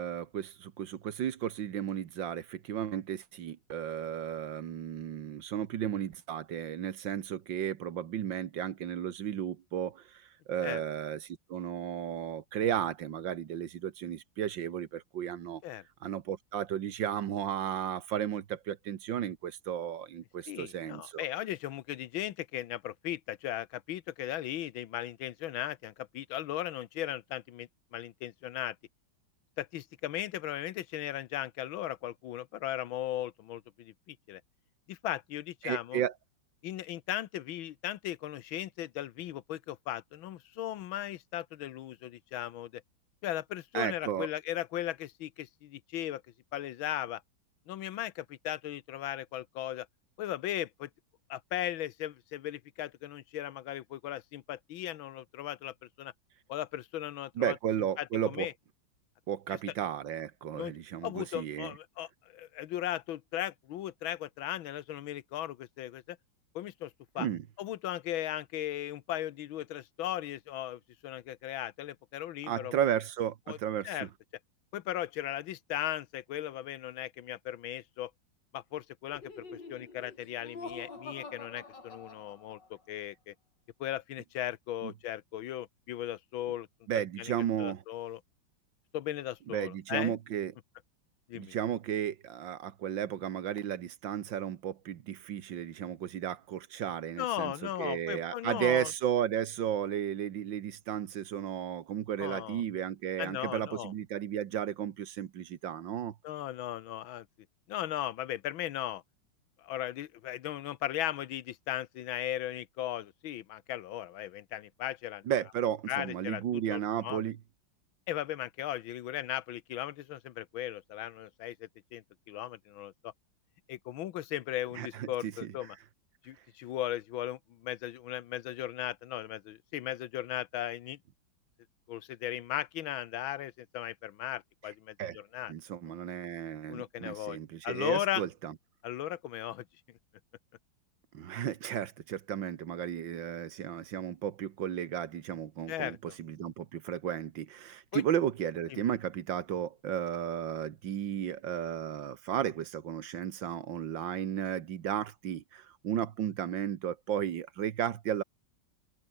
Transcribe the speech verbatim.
Uhm, ques su ques su questo discorso di demonizzare effettivamente sì, uhm, sono più demonizzate, nel senso che probabilmente anche nello sviluppo, Certo, uhm, si sono create magari delle situazioni spiacevoli per cui hanno certo. hanno portato diciamo a fare molta più attenzione in questo in questo Sì, no, senso. beh, oggi c'è un mucchio di gente che ne approfitta, cioè ha capito che da lì dei malintenzionati han capito allora non c'erano tanti me malintenzionati. Statisticamente probabilmente ce n'eran già anche allora qualcuno, però era molto, molto più difficile. Difatti io E e diciamo, a in in tante vi tante conoscenze dal vivo poi che ho fatto, non son mai stato deluso diciamo de cioè la persona era ecco, quella era quella che si che si diceva, che si palesava. Non mi è mai capitato di trovare qualcosa poi vabbè, poi t a pelle si è si è verificato che non c'era magari poi quella simpatia, non ho trovato la persona o la persona non ha beh trovato quello quello simpatico può me. può È sta capitare ecco, non ho diciamo avuto così, ho eh. ho è durato tre due, tre, quattro anni, adesso non mi ricordo queste queste poi mi son stufa Mh, ho avuto anche anche un paio di due, tre storie, s ho si sono anche create. All'epoca ero libero, ho avuto attraverso ho attraverso certo, cioè poi però c'era la distanza e quello vabbè non è che mi ha permesso ma forse quello anche per questioni caratteriali mie mie che non è che sono uno molto che che che poi alla fine cerco cerco io vivo da solo, son beh tanti anni che sto da diciamo solo, sto bene da beh solo. Eh? diciamo che Dimmi. diciamo che a a quell'epoca magari la distanza era un po' più difficile, diciamo così, da accorciare, nel No, senso no, poi che a poi no, adesso adesso le le di le distanze sono comunque no. relative, anche Eh anche per no, la no. possibilità di viaggiare con più semplicità, no? No, no, no, anzi no, no, vabbè per me no. Ora di beh, non non parliamo di distanze in aereo ni coso, sì, ma anche allora vai venti anni fa c'era Beh, c'erano le però strade, insomma c'era tutto Liguria, autonomo. Napoli Eh vabbè, ma anche oggi Liguria e Napoli i chilometri sono sempre quello, saranno sei, settecento chilometri, non lo so. E comunque sempre un sì, discorso sì. insomma, ci ci ci vuole ci vuole un mezza gio una mezza giornata no, mezza sì, mezza giornata in i s col sedere in macchina, andare senza mai fermarti, quasi mezza Eh, giornata, insomma non è uno che ne non ha è voglia. semplice. E Allora ascolta allora come oggi. Eh certo, certamente, magari, ehm, sia siamo un po' più collegati, diciamo, con con Certo. possibilità un po' più frequenti. Ti Poi volevo chiedere, ti è dimmi. mai capitato, uhm, di, uhm, fare questa conoscenza online, di darti un appuntamento e poi recarti alla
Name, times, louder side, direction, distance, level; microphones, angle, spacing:
voice 1, 0.0-15.6 16.0-21.3 35.6-36.1 43.7-44.3 57.4-58.5 59.3-61.7 67.2-67.4 72.5-74.1 84.8-84.9 86.9-87.8 89.5-90.5 91.3-106.1 115.3-117.4 124.8-125.5 135.0-135.2 135.5-138.5 141.1-158.2, right 10 dB, 70° right, 1.8 m, -34 dB
voice 2, 20.5-28.8 29.6-34.4 34.9-36.0 36.6-42.8 43.2-46.2 46.5-47.2 47.7-49.9 50.2-50.9 51.3-56.1 56.5-57.6 58.0-58.5 59.5-59.6 60.5-60.7 61.0-66.2 66.5-67.3 67.6-72.8 73.5-73.6 73.8-74.1 74.7-78.1 78.5-83.3 83.8-86.7 87.2-87.3 87.6-88.2 88.9-90.2 91.3-91.6 97.2-98.9 102.2-102.6 103.2-103.9 106.2-107.3 107.7-109.0 109.6-115.2 115.9-117.2 118.1-123.1 123.7-125.8 126.2-131.0 131.9-135.5 136.7-137.4 137.6-138.2 138.8-139.7 145.7-146.2 147.9-148.0 148.7-148.8, left 12 dB, 85° left, 1.7 m, -37 dB
Laughter, 79.1-82.8, left 4 dB, 60° left, 4.3 m, -46 dB
omnidirectional pair, 2.1 m